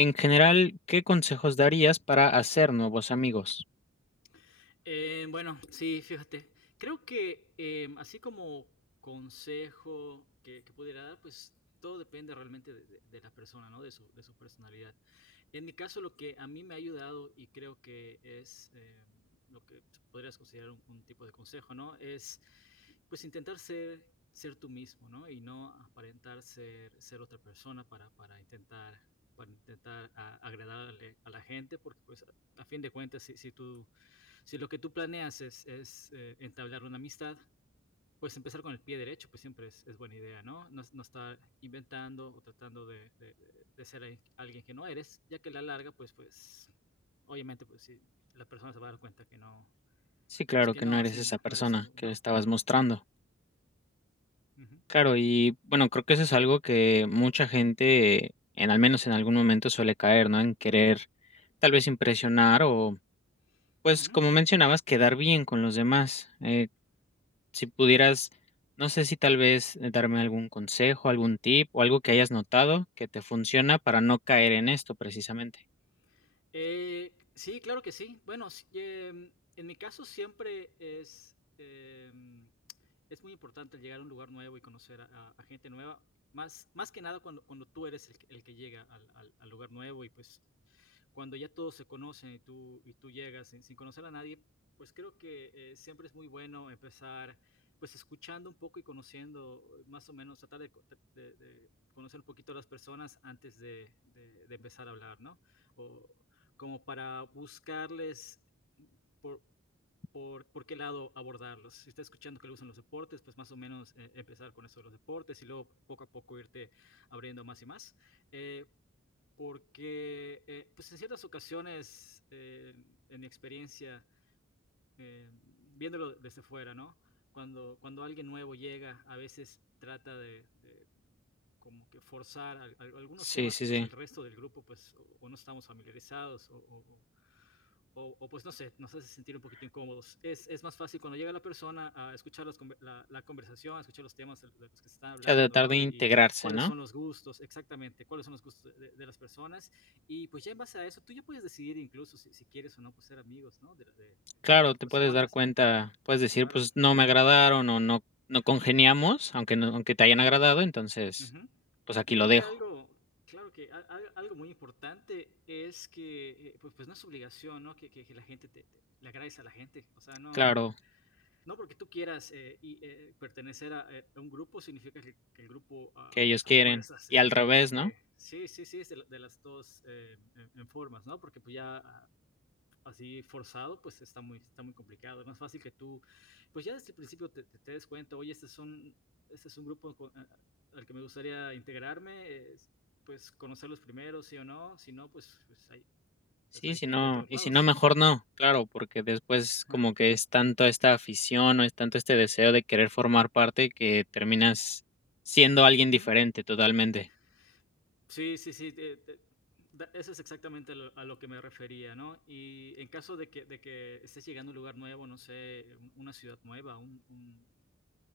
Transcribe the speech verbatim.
En general, ¿qué consejos darías para hacer nuevos amigos? Eh, bueno, sí, fíjate. Creo que, em, así como consejo que que pudiera dar, pues, todo depende realmente de de de la persona, ¿no? De su de su personalidad. En mi caso, lo que a mí me ha ayudado, y creo que es, em, lo que podrías considerar un un tipo de consejo, ¿no? Es, pues, intentar ser ser tú mismo, ¿no? Y no aparentar ser ser otra persona para para intentar para intentar a agradarle a la gente, porque, pues, a a fin de cuentas, si si tú si lo que tú planeas es, es eh, entablar una amistad, pues empezar con el pie derecho, pues siempre es, es buena idea, ¿no? ¿no? No estar inventando o tratando de, de- de ser al- alguien que no eres, ya que a la larga, pues, pues, obviamente, pues sí, la persona se va a dar cuenta que no, Sí, pues claro que que no no, eres sí, esa no eres persona tú, que ¿no? estabas mostrando. Ujú. Claro, y bueno, creo que eso es algo que mucha gente, en al menos en algún momento suele caer, ¿no? En querer tal vez impresionar o, pues, Ujú. como mencionabas, quedar bien con los demás. Eh, si pudieras, no sé si tal vez eh, darme algún consejo, algún tip o algo que hayas notado que te funciona para no caer en esto precisamente. Eh, sí, claro que sí. Bueno, sí, em, en mi caso siempre es, em, es muy importante llegar a un lugar nuevo y conocer a, a- a gente nueva, más, más que nada cuando, cuando tú eres el, que el que llega al, al- al lugar nuevo y pues cuando ya todos se conocen y tú, y tú llegas sin, sin conocer a nadie, pues creo que eh, siempre es muy bueno empezar pues escuchando un poco y conociendo más o menos, tratar de, co- de- de conocer un poquito a las personas antes de, de- de empezar a hablar, ¿no? O como para buscarles por, por, por qué lado abordarlos. Si estás escuchando que le gustan los deportes, pues más o menos eh, empezar con eso de los deportes y luego poco a poco irte abriendo más y más. Eh, porque eh, pues en ciertas ocasiones, eh, en mi experiencia, eh, viéndolo desde fuera, ¿no? Cuando, cuando alguien nuevo llega, a veces trata de, de como que forzar a, a algunos Sí, temas que sí, pues el sí. resto del grupo pues o, o no estamos familiarizados o, o, o, o, pues no sé, nos hace sentir un poquito incómodos. Es, es más fácil cuando llega la persona a escuchar las, la, la, conversación, a escuchar los temas de, de los que se están O sea, hablando, tratar de ¿no? Y, y, integrarse, cuáles ¿no? son los gustos, exactamente, cuáles son los gustos de, de, las personas. Y pues ya en base a eso, tú ya puedes decidir incluso si, si quieres o no pues ser amigos, ¿no? De, de, de Claro, las te puedes dar personas. Y cuenta, puedes decir, claro. pues no me agradaron o no no congeniamos, aunque no aunque te hayan agradado, entonces, Ujú. pues aquí Y lo creo que dejo. algo, claro que a- a- algo muy importante es que, eh, pues, pues no es obligación, ¿no? Que, que, que la gente te, te- le agradezca a la gente. O sea, no, Claro, no porque tú quieras eh, y, eh, pertenecer a, eh, a un grupo significa que, que el grupo que a, ellos a quieren. fuerzas Y eh, al te, revés, ¿no? te- sí, sí, sí, es de, la- de las dos eh, en, en formas, ¿no? Porque pues ya ah, así forzado, pues está muy, está muy complicado. Es más fácil que tú, pues ya desde el principio te, te, te des cuenta, oye, este, son, este es un grupo con, a- al que me gustaría integrarme, es, pues conocerlos primero, sí o no, si no, pues, pues ahí, pues Sí, ahí si te no encuentras y si no, nuevos. mejor no, claro, porque después como que es tanto esta afición, o es tanto este deseo de querer formar parte que terminas siendo alguien Ujú. diferente totalmente. Sí, sí, sí, te- te- da- eso es exactamente lo- a lo que me refería, ¿no? Y en caso de que, de que estés llegando a un lugar nuevo, no sé, un- una ciudad nueva, un, un-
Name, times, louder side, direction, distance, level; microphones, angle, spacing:
voice 1, 0.0-3.6 50.3-53.0 54.9-58.3 58.6-61.0 61.6-63.0 63.8-66.7 67.5-68.3 68.8-75.5 133.2-133.9 145.3-146.7 154.4-158.0 158.3-161.3 161.9-162.4 170.3-170.7 176.2-176.8 177.1-177.9 196.6-204.8 205.3-207.1, left 3 dB, 30° left, 0.8 m, -25 dB
voice 2, 4.3-8.7 9.0-11.5 11.8-19.8 20.1-29.0 29.4-32.3 32.6-37.4 38.2-46.7 47.2-48.1 48.3-49.7 50.6-52.6 54.6-54.8 64.0-64.2 76.1-76.3 76.5-81.3 81.6-82.5 83.1-86.0 86.3-90.4 90.7-94.4 94.8-97.4 97.8-100.7 101.2-101.7 102.0-106.1 106.6-108.4 108.8-108.9 109.2-109.4 110.1-118.7 119.4-124.0 125.0-126.9 127.3-129.6 129.8-130.9 131.6-137.0 137.3-146.0 146.4-154.2 155.0-155.5 156.4-156.7 159.6-159.7 161.2-161.5 162.1-163.0 163.3-168.6 169.0-170.4 171.5-177.1 177.5-177.9 178.2-182.1 182.9-188.9 189.3-190.3 190.7-192.7 193.1-195.8 196.5-197.6 199.7-199.8 205.9-206.1 207.3-207.6 208.1-209.2 209.6-217.5, left 3 dB, 75° left, 3.7 m, -45 dB
head